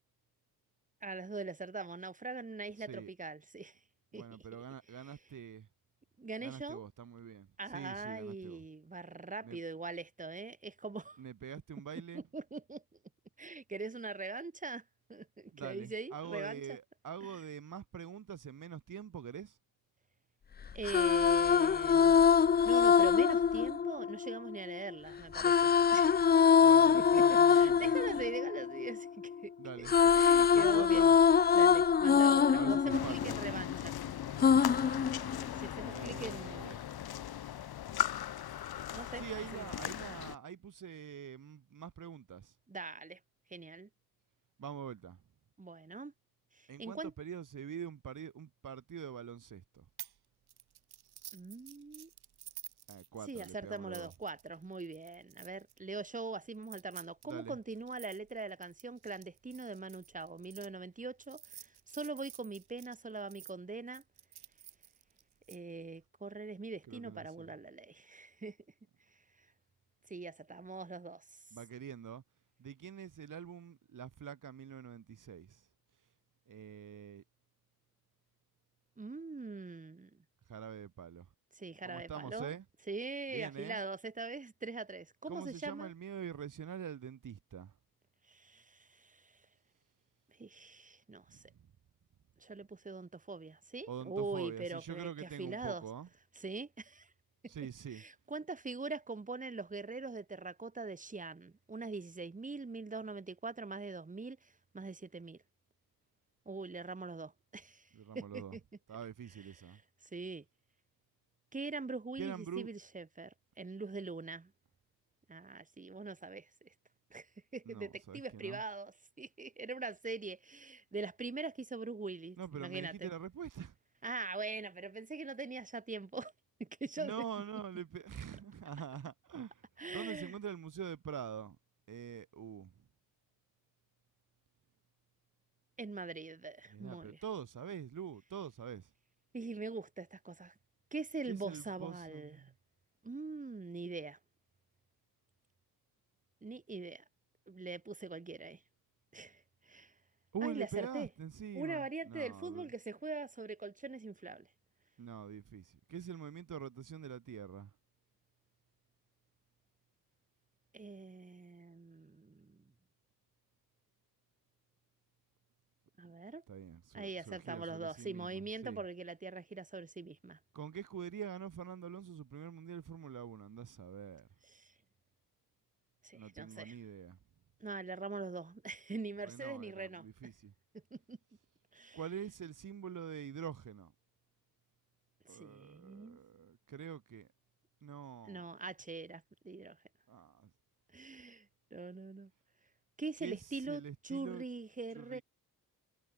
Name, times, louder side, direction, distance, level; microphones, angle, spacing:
voice 1, 1.0-3.8 4.1-4.2 5.0-5.2 6.2-6.8 7.6-11.2 12.1-12.8 13.4-14.8 15.1-16.8 20.7-22.2 22.6-26.3 26.9-29.1 29.4-29.5 29.8-31.0 31.5-34.0 35.6-36.8 38.9-39.2 39.5-39.7 42.7-43.2 43.5-43.9 45.6-46.1 46.5-47.1 51.3-52.1 53.3-64.0 65.5-68.6 70.1-71.4 79.0-80.1 81.6-82.5 82.9-85.9 88.3-89.4 90.4-91.4 92.4-95.8 96.4-97.1 97.4-97.5 97.9-105.4 106.5-107.9 108.1-108.6 110.1-110.4 111.5-114.5 115.3-116.7 117.1-117.3 117.5-123.1 124.0-126.3 126.6-127.1 129.8-130.3 135.8-137.2 139.3-140.5 140.9-142.5 143.0-144.2 146.4-147.0 147.5-148.6 149.1-149.9 150.4-151.1 151.5-154.5 160.7-162.6 166.0-166.4 166.9-170.4 174.5-174.7 176.0-176.8 177.6-180.1 180.9-181.2 181.7-182.0 185.3-186.2 188.3-189.8 190.9-192.3 193.0-195.2, right 3 dB, 20° right, 3.7 m, -43 dB
voice 2, 4.1-5.7 6.4-8.6 9.4-9.6 11.2-12.2 15.5-19.6 26.6-27.9 29.6-29.9 30.5-31.2 32.5-33.4 35.9-36.8 39.2-42.5 44.6-45.2 46.7-49.9 52.9-54.1 57.2-57.6 66.9-67.5 71.5-72.2 72.6-75.7 76.5-77.2 80.5-81.3 81.8-82.6 83.3-83.8 85.3-87.7 91.3-91.7 93.9-96.1 97.5-98.0 107.9-108.6 108.9-109.8 112.2-112.7 117.7-118.6 122.4-123.7 127.0-131.6 131.9-132.9 136.7-138.9 141.2-142.5 150.3-152.7 155.0-157.7 166.5-168.8 170.5-174.3 176.1-177.2 179.2-180.5 181.9-183.9 185.3-187.3 187.8-188.4 190.1-190.5 193.2-194.4 194.9-195.2, right 8 dB, 55° right, 7.0 m, -45 dB
sound 1, 20.7-24.8 25.3-29.4 29.7-33.9 34.4-35.9, left 7 dB, 25° left, 0.5 m, -25 dB
sound 2, 32.9-40.4, left 11 dB, 75° left, 3.6 m, -39 dB
sound 3, 50.0-50.2 50.5-55.8 56.5-60.7 61.2-63.5 63.9-65.6, right 12 dB, 90° right, 5.9 m, -52 dB
wide cardioid pair, 150°, 38 cm